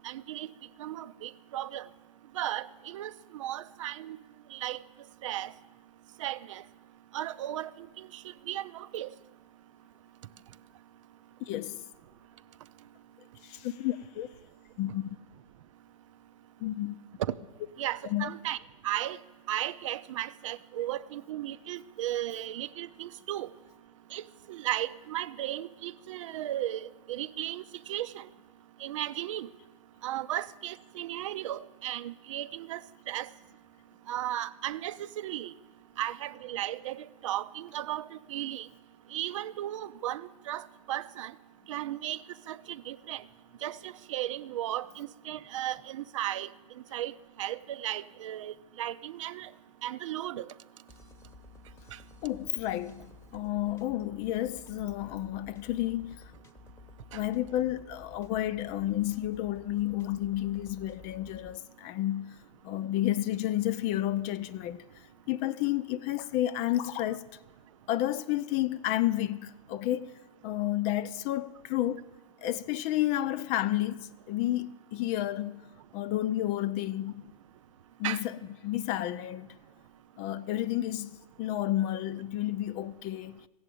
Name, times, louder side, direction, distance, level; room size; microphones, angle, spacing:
voice 1, 0.0-0.5 0.8-1.9 2.3-4.2 4.5-4.8 5.2-5.5 6.2-6.6 7.1-9.1 17.2-17.3 17.8-18.6 18.8-19.2 19.5-23.5 24.1-24.2 24.5-28.3 28.8-29.5 30.0-33.3 34.1-35.5 36.0-38.7 39.1-41.3 41.7-42.2 42.5-43.2 43.6-46.5 46.9-47.1 47.4-49.5 49.8-50.5 51.9-52.0 57.1-57.2 78.0-78.2, right 13 dB, 60° right, 0.6 m, -35 dB
voice 2, 11.4-11.8 13.4-14.3 14.8-15.2 16.6-17.0 18.0-18.3 52.2-56.2 57.1-67.3 67.9-70.1 70.4-72.0 72.4-77.3 78.0-79.5 80.2-83.4, left 14 dB, 40° left, 0.6 m, -31 dB
sound 1, 50.9-61.6, left 4 dB, 15° left, 1.0 m, -53 dB
15.5 x 7.9 x 9.1 m
hypercardioid pair, 110°, 18 cm